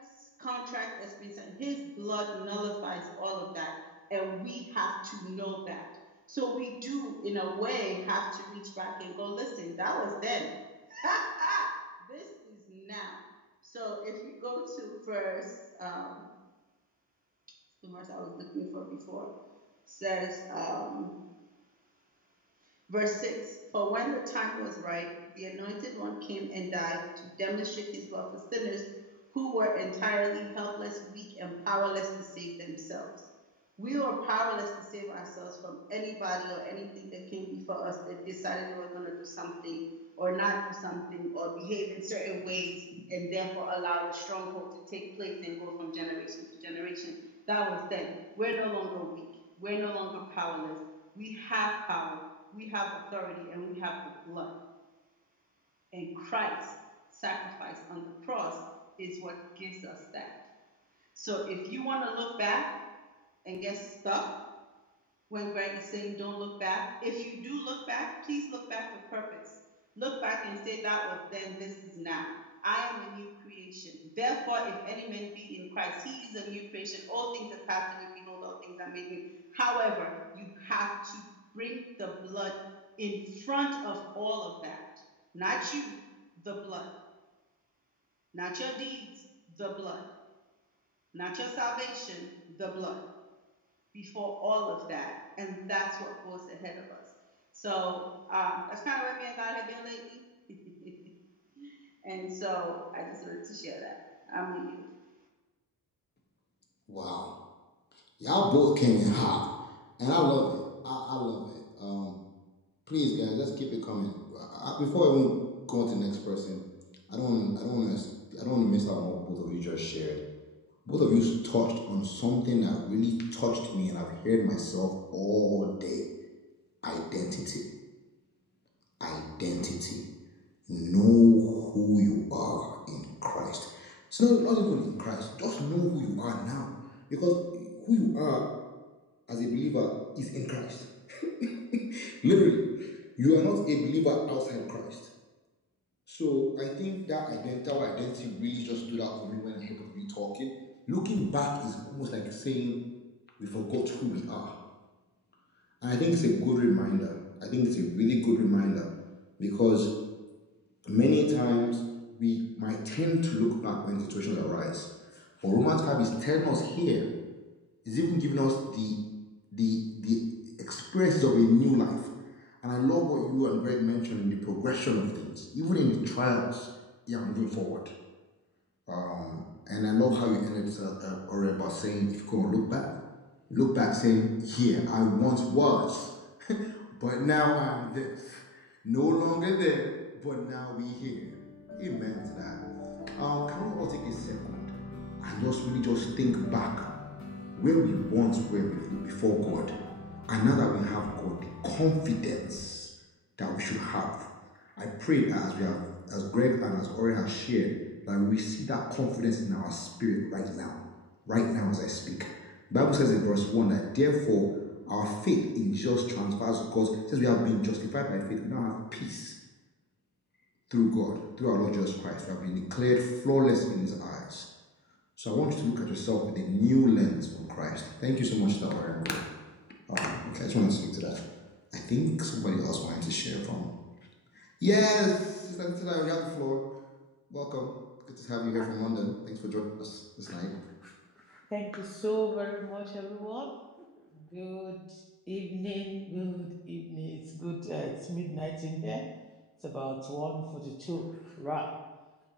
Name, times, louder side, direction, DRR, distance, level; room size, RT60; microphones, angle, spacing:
voice 1, 0.2-3.7 4.1-5.9 6.3-10.5 10.9-11.7 12.1-13.2 13.6-15.5 15.8-16.3 17.8-19.3 19.9-21.1 22.9-25.1 25.4-28.8 29.3-33.3 33.8-39.8 40.2-47.1 47.5-48.1 48.4-49.3 49.6-50.8 51.1-52.2 52.5-53.9 54.2-54.5 55.9-56.7 57.1-58.5 59.0-60.3 61.2-62.6 63.4-64.2 65.3-68.8 69.1-69.4 70.0-72.3 72.6-79.2 79.5-81.2 81.5-82.5 83.0-84.8 85.3-86.0 86.4-86.9 88.3-89.1 89.6-90.0 91.1-93.0 93.9-97.0 97.6-100.2 100.8-100.9 101.6-101.7 102.0-103.9 104.3-104.8, right 1 dB, 20° right, 0 dB, 0.9 m, -35 dB
voice 2, 106.9-107.3 108.2-109.4 110.0-112.1 112.9-115.3 115.7-116.6 117.1-118.1 118.3-120.2 120.9-126.0 126.8-127.6 129.0-130.0 130.7-136.7 137.1-138.4 139.3-139.9 140.2-145.0 146.1-150.5 150.9-152.7 153.4-154.5 155.8-158.9 159.4-159.9 160.8-161.8 162.2-164.9 165.1-167.0 167.9-168.9 169.5-170.2 170.6-172.0 172.6-176.7 177.1-177.8 178.9-182.9 183.5-186.1 186.4-189.9 190.2-191.3 191.8-192.6 193.2-194.6 195.2-196.9 197.6-199.6 200.3-201.4 201.6-202.9 203.4-204.1 204.8-205.8 206.1-207.7 208.1-210.7 211.3-214.5 214.9-219.3 220.7-224.5 225.2-229.2 229.9-231.2 231.7-233.7 234.4-236.6 237.3-237.7 238.2-240.5, left 2 dB, 25° left, 0 dB, 1.0 m, -28 dB
sound 1, 191.0-202.7, left 3 dB, 45° left, 1.3 m, -42 dB
voice 3, 240.2-240.9 241.2-243.9 244.1-249.0 249.6-251.7, right 1 dB, ahead, -3 dB, 0.7 m, -37 dB
8.5 x 3.8 x 3.2 m, 1.2 s
cardioid pair, 115°, 39 cm